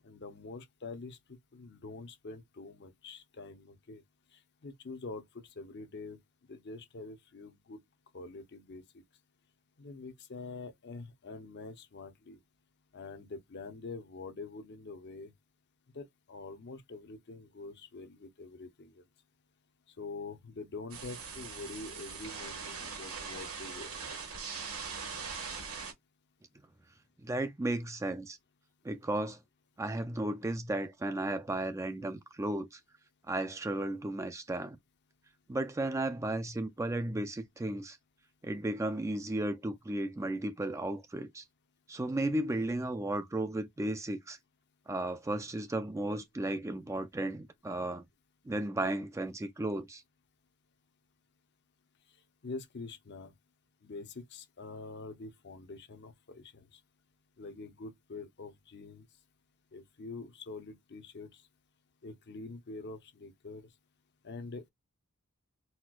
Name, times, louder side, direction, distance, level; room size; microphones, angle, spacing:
voice 1, 0.0-4.0 4.3-6.2 6.5-7.8 8.1-9.0 9.8-12.4 12.9-15.3 15.9-19.0 20.0-24.1 52.4-53.3 53.8-56.8 57.4-59.1 59.7-61.4 62.0-63.7 64.2-64.7, left 3 dB, 50° left, 0.6 m, -45 dB
sound 1, 20.9-25.9, right 5 dB, 75° right, 1.6 m, -41 dB
voice 2, 27.2-28.4 28.8-29.4 29.8-32.8 33.3-34.8 35.5-38.0 38.4-41.4 41.9-44.4 44.9-48.0 48.5-50.0, right 1 dB, 15° right, 0.3 m, -34 dB
4.2 x 2.1 x 2.3 m
head